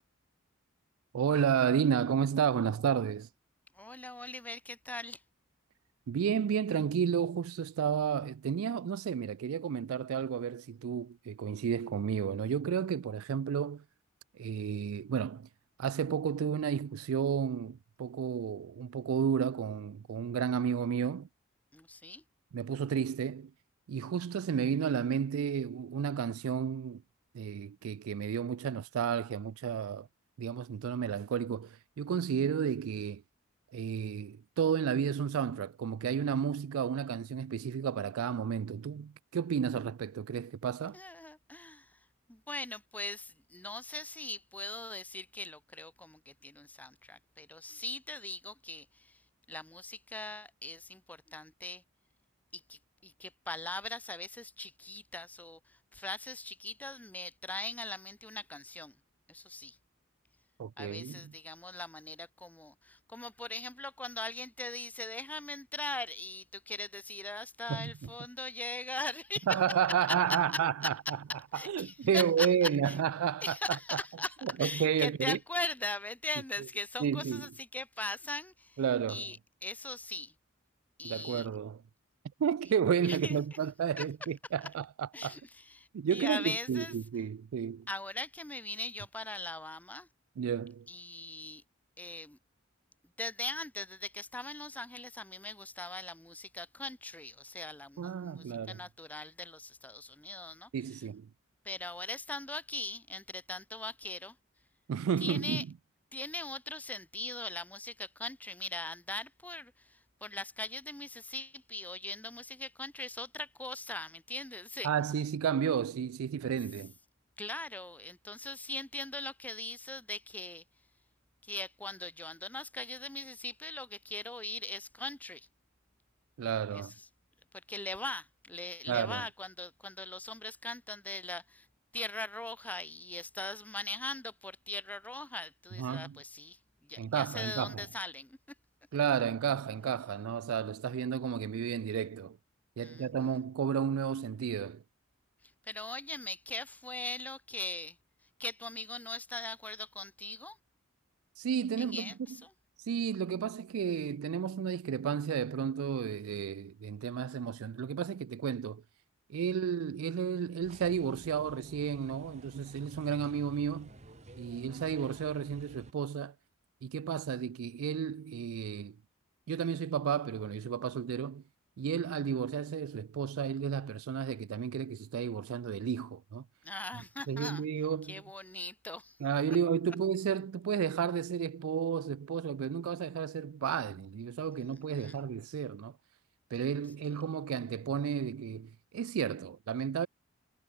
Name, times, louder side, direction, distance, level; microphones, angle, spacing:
voice 1, 1.1-3.3 6.1-13.8 14.3-15.5 15.8-21.3 22.5-23.5 23.9-27.0 27.3-30.1 30.4-33.2 33.7-41.0 60.6-61.3 67.7-68.1 69.5-71.2 71.5-73.8 74.4-75.4 77.0-77.5 78.8-79.3 81.0-81.8 82.4-85.4 85.9-87.9 90.4-90.9 98.0-98.8 100.7-101.3 104.9-105.7 114.8-116.9 126.4-126.9 128.9-129.2 135.8-136.2 137.0-137.9 138.9-142.4 142.8-144.8 151.4-152.4 152.9-158.8 159.3-163.9 164.4-166.3 166.8-169.0 169.5-171.4 171.8-176.4 177.0-178.2 179.2-185.9 186.5-190.1, right 8 dB, 85° right, 0.4 m, -32 dB
voice 2, 3.7-5.2 21.7-22.2 40.9-42.0 42.3-49.2 49.5-51.8 52.5-58.9 59.3-59.8 60.8-69.6 70.1-70.6 71.5-73.0 73.4-78.8 79.1-80.3 81.0-81.5 83.0-83.4 84.0-84.1 84.6-84.7 85.1-86.9 87.9-90.1 90.9-91.6 92.0-92.4 93.2-101.0 101.6-104.4 105.2-105.6 106.1-114.9 117.4-120.6 121.4-125.5 126.7-126.9 127.7-131.7 131.9-136.6 136.9-138.4 142.8-143.1 145.4-148.0 148.4-150.6 151.8-152.5 164.5-164.6 176.6-177.7 178.1-179.2 184.6-185.2, left 2 dB, 5° left, 0.9 m, -40 dB
sound 1, 160.6-165.9, right 1 dB, 30° right, 1.5 m, -52 dB
head